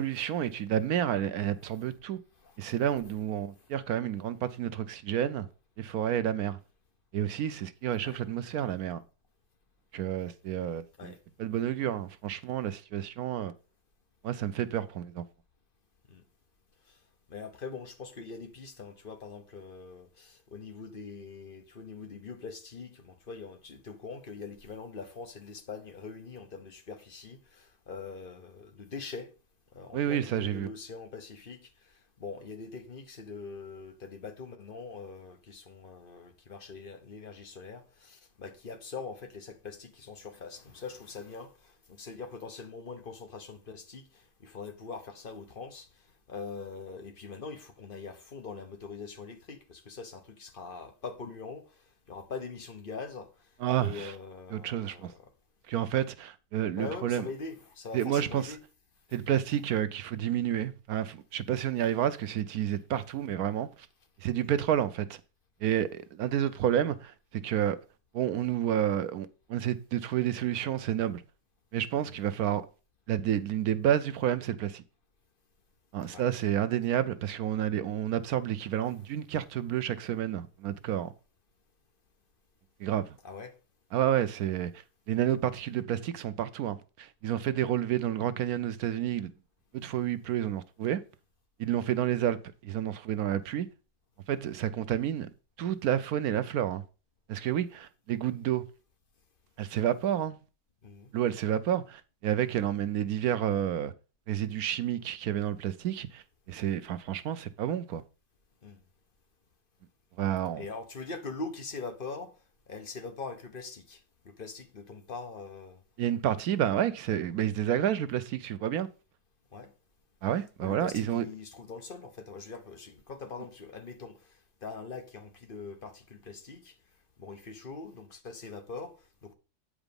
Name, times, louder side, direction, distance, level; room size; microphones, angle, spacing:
voice 1, 0.0-2.2 2.6-5.5 5.8-6.6 7.1-9.0 9.9-11.1 11.4-13.5 14.2-15.2 29.9-30.7 53.6-54.1 54.5-55.1 55.7-57.3 57.9-58.5 59.1-63.7 64.2-65.2 65.6-67.8 68.1-71.2 71.7-72.6 73.1-74.8 75.9-81.1 82.8-83.0 83.9-89.3 89.7-91.0 91.6-92.4 92.6-93.7 94.3-95.3 95.6-96.8 97.3-98.6 99.6-100.4 101.1-103.9 104.3-108.0 110.2-110.7 116.0-118.9 120.2-121.3, right 10 dB, 75° right, 1.1 m, -30 dB
voice 2, 2.4-2.7 8.0-8.2 11.0-11.2 16.1-16.2 16.9-17.0 17.3-29.3 29.7-45.9 46.3-53.5 53.8-55.3 56.7-58.6 72.0-72.2 76.1-76.2 78.9-79.0 83.2-83.5 91.8-91.9 100.8-101.1 102.5-102.6 108.6-108.8 110.6-112.3 112.7-115.8 119.5-119.7 120.6-126.7 127.2-129.3, left 4 dB, 40° left, 1.1 m, -43 dB
8.9 x 5.0 x 5.2 m
omnidirectional pair, 1.6 m